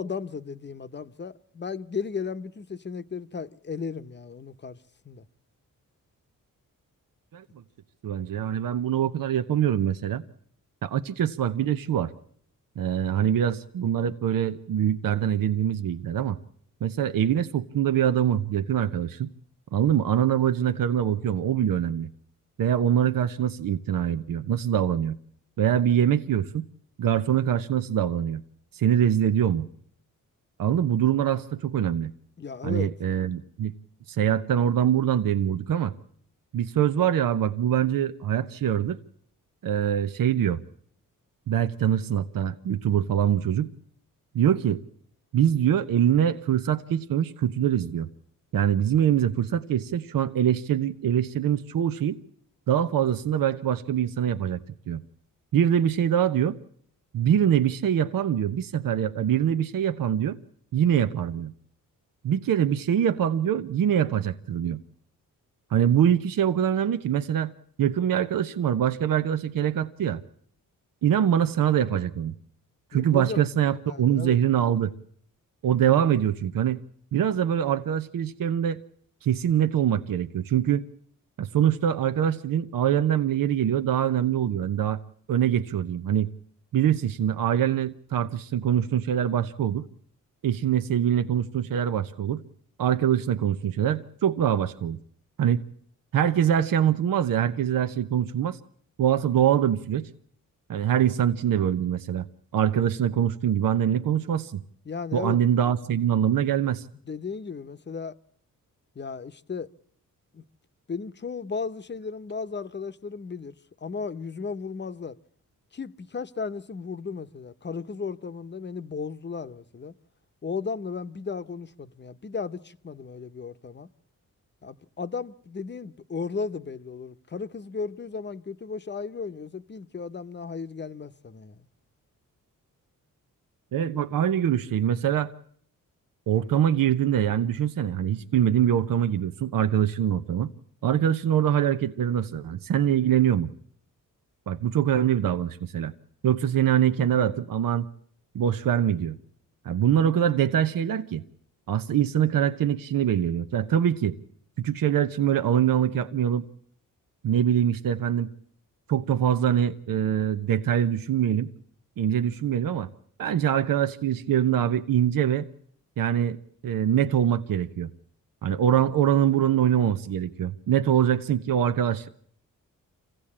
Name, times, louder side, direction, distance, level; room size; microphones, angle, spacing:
voice 1, 0.0-4.8 5.0-5.3 32.4-32.9 72.9-73.4 73.9-74.4 104.9-105.4 107.0-108.2 108.9-109.7 110.3-110.4 110.9-113.5 113.8-115.2 115.7-119.9 120.4-123.9 124.6-131.7, left 5 dB, 30° left, 0.9 m, -35 dB
voice 2, 8.0-10.2 10.8-12.1 12.8-16.4 16.8-19.3 19.7-22.1 22.6-25.2 25.6-26.7 27.0-28.4 28.7-29.7 30.6-32.1 32.6-33.7 34.1-35.9 36.5-39.0 39.6-40.6 41.5-43.7 44.3-44.8 45.3-48.1 48.5-52.2 52.7-54.6 54.9-55.0 55.5-56.6 57.1-60.4 60.7-61.5 62.2-64.8 65.7-67.5 67.8-70.2 71.0-72.4 72.9-74.9 75.6-76.8 77.1-78.8 79.2-80.8 81.4-85.0 85.3-86.3 86.7-89.9 90.4-92.4 92.8-95.0 95.4-95.6 96.1-98.6 99.0-100.1 100.7-102.2 102.5-104.6 105.1-106.9 133.7-135.3 136.3-140.5 140.8-143.5 144.5-145.9 146.2-147.9 148.3-149.2 149.6-151.2 151.7-154.2 154.6-156.5 157.2-158.3 158.9-161.5 162.0-162.9 163.2-165.5 166.0-166.4 166.6-167.9 168.4-172.1, right 10 dB, 80° right, 0.9 m, -24 dB
26.5 x 16.5 x 8.7 m
wide cardioid pair, 110°, 33 cm